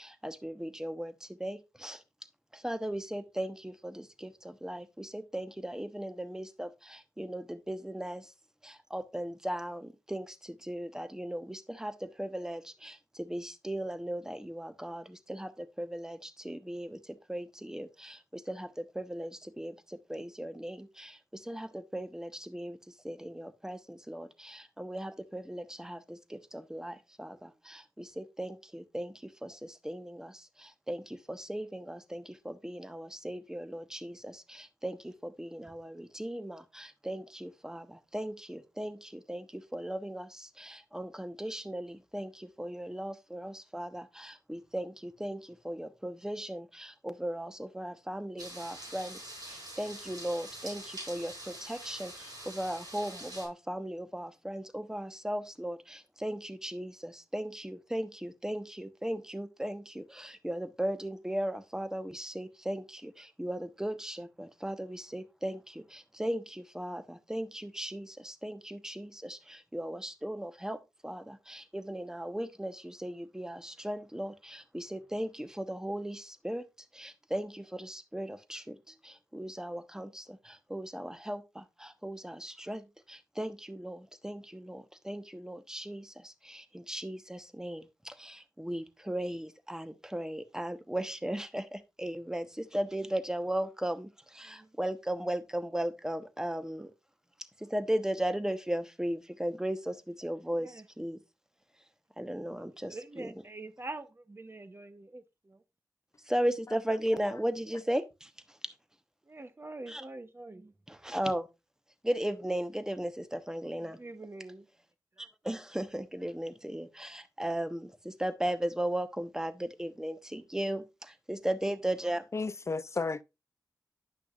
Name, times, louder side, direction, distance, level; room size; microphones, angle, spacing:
voice 1, 0.0-2.0 2.5-8.3 8.6-17.0 17.3-22.8 23.0-76.6 76.9-82.8 83.1-96.9 97.7-101.2 102.2-103.3 106.3-108.3 109.9-110.0 110.9-111.5 112.0-114.0 115.2-122.2, right 1 dB, 10° right, 1.0 m, -37 dB
sound 1, 48.4-53.5, right 1 dB, 70° right, 4.9 m, -45 dB
voice 2, 102.9-105.6 109.3-110.7 113.8-114.7 115.2-115.3, right 2 dB, 35° right, 0.9 m, -45 dB
voice 3, 122.3-123.2, left 4 dB, 40° left, 0.4 m, -33 dB
10.0 x 5.9 x 2.5 m
cardioid pair, 50°, 7 cm